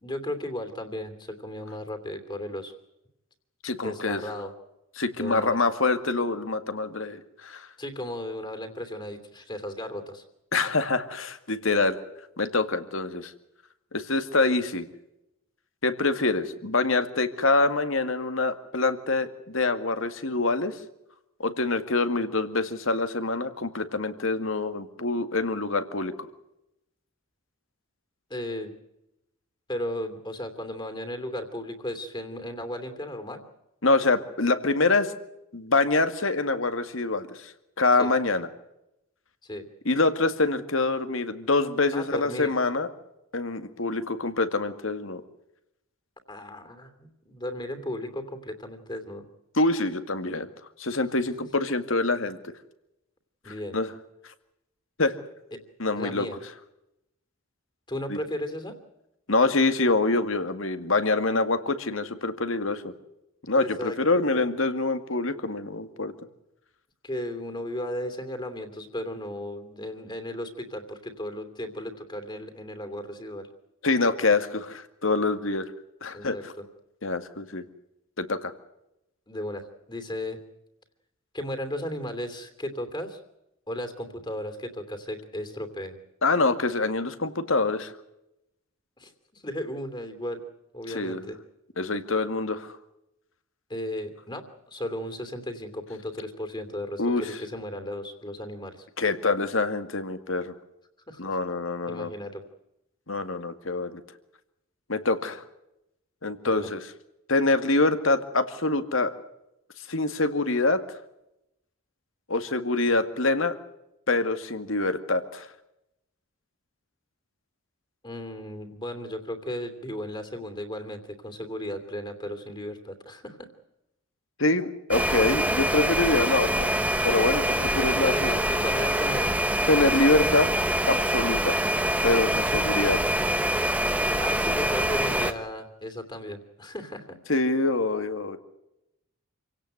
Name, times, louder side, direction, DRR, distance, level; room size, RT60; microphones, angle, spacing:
voice 1, 0.0-2.7 3.8-4.5 5.2-5.6 7.8-10.2 28.3-28.7 29.7-33.4 38.0-38.1 39.4-39.7 41.9-42.5 46.3-49.3 53.4-53.8 55.5-55.6 55.9-56.4 57.9-58.8 63.5-64.5 67.0-73.5 76.1-76.4 79.3-80.4 81.3-83.2 83.7-86.0 89.0-90.4 90.7-91.4 93.7-98.9 101.1-101.4 101.9-102.4 106.4-106.7 118.0-123.5 127.9-129.3 132.1-132.4 134.2-137.2, left 1 dB, 20° left, 8 dB, 2.9 m, -35 dB
voice 2, 3.6-4.2 5.0-7.7 10.5-12.0 12.4-13.3 13.9-14.9 15.8-20.7 21.4-26.1 33.8-35.1 35.5-37.5 37.8-38.5 39.9-42.9 43.3-45.2 49.6-50.5 50.8-52.4 53.7-53.9 55.0-55.1 55.8-56.3 58.1-58.2 59.3-62.9 63.4-66.1 73.8-75.6 76.0-76.5 77.0-77.6 78.2-78.5 86.2-87.9 90.9-91.2 91.8-92.7 97.0-97.2 99.0-100.5 101.2-102.1 103.1-104.0 104.9-105.4 106.2-106.8 107.3-109.1 109.9-110.8 112.3-113.5 114.1-115.5 124.4-126.7 127.0-128.4 129.7-130.5 130.9-131.6 132.0-133.0 137.3-138.4, left 3 dB, 75° left, 10 dB, 2.1 m, -25 dB
sound 1, 124.9-135.3, equal, 5° right, 1.2 m, -25 dB
27.5 x 17.5 x 7.9 m, 0.88 s
head